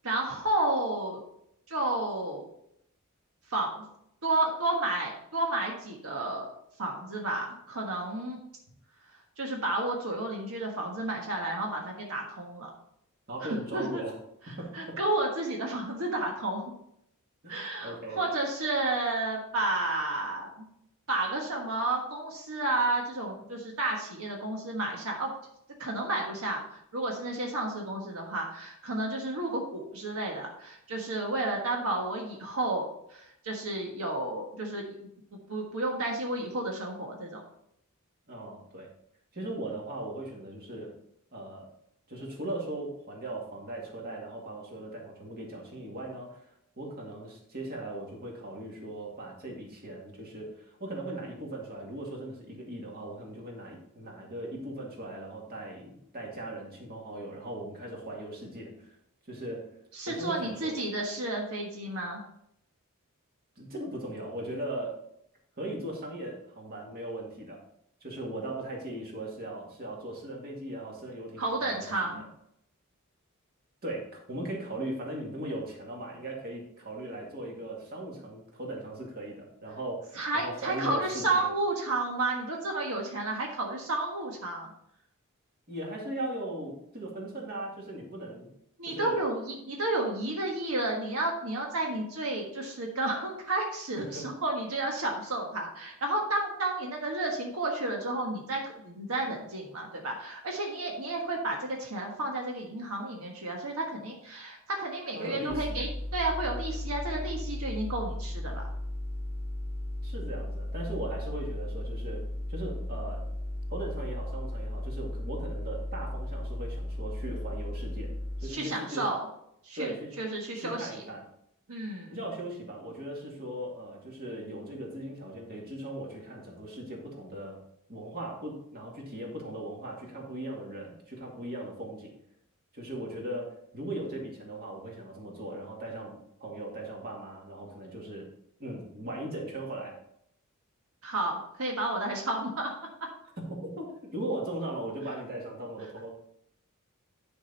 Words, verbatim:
然后就房多多买多买几个房子吧，可能就是把我左右邻居的房子买下来，然后把它给打通了，然后变成庄园。跟我自己的房子打通，或 OK，者是把把个什么公司啊，这种就是大企业的公司买下，哦，可能买不下。如果是那些上市公司的话，可能就是入个股之类的，就是为了担保我以后就是有就是不不不用担心我以后的生活这种。哦，对，其实我的话，我会选择就是呃，就是除了说还掉房贷、车贷，然后把我所有的贷款全部给缴清以外呢，我可能是接下来我就会考虑说，把这笔钱，就是我可能会拿一部分出来。如果说真的是一个亿的话，我可能就会拿一拿一个一部分出来，然后带带家人、亲朋好友，然后我们开始环游世界。就是我是坐你自己的私人飞机吗？这个不重要，我觉得可以坐商业航班没有问题的。就是我倒不太介意说是要是要坐私人飞机也好，私人游艇也好，头等还是怎么舱。样。对，我们可以考虑，反正你那么有钱了嘛，应该可以考虑来做一个商务舱，头等舱是可以的。然后然后才才考虑环游世界，商务舱吗？你都这么有钱了，还考虑商务舱？也还是要有这个分寸的啊，就是你不能就你都有是一，你都有一个亿了，你要你要在你最就是刚开始的时候，你就要享受它，然后当当你那个热情过去了之后，你再你再冷静嘛，对吧？而且你也你也会把这个钱放在这个银行里面去啊，所以他肯定他肯定每个会有月都可以利息。给，对啊，会有利息啊，这个利息就已经够你吃的了。是这样子的，但是我还是会觉得说，就是就是呃，头等舱也好，商务舱也好，就是我可能的大方向是会想说去环游世界，就是去享去世界，受，对，去就是去去去休息。看一看。不嗯，叫休息吧，我觉得是说，呃，就是有这个资金条件可以支撑我去看整个世界不同的文化，不，然后去体验不同的文化，去看不一样的人，去看不一样的风景。就是我觉得如果有这笔钱的话，我会想要这么做，然后带上朋友，带上爸妈，然后可能就是嗯玩一整圈回来。好，可以把我带上吗？如果我中上了，我就把你带上当我的朋友。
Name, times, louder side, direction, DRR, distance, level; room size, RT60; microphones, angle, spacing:
voice 1, 0.0-1.2 1.7-2.5 3.5-3.8 4.2-6.5 6.8-8.4 9.4-12.7 13.4-14.0 14.7-16.6 17.5-20.7 21.1-25.3 25.8-34.8 35.3-37.4 59.9-62.2 71.4-72.2 80.1-84.7 88.8-108.6 118.4-119.2 119.6-120.9 121.7-122.2 141.0-142.7 143.0-143.1, right 2 dB, 85° right, 0 dB, 1.5 m, -31 dB
voice 2, 13.3-14.1 14.6-15.0 17.4-18.2 38.3-38.9 39.3-40.9 41.3-41.7 42.1-46.5 46.8-58.9 59.3-59.7 60.1-60.7 63.6-65.0 65.6-67.6 68.0-72.2 73.8-81.5 85.7-88.5 88.9-89.2 94.1-94.2 105.2-105.8 110.0-112.2 112.5-113.2 113.7-118.1 118.4-119.1 119.8-120.1 120.6-121.2 122.1-127.6 127.9-132.1 132.7-138.3 138.6-139.9 143.8-143.9 144.1-146.1, right 1 dB, 45° right, -1 dB, 2.2 m, -38 dB
sound 1, 105.5-118.5, left 1 dB, 40° left, 0.9 m, -35 dB
9.8 x 5.2 x 4.1 m, 0.74 s
head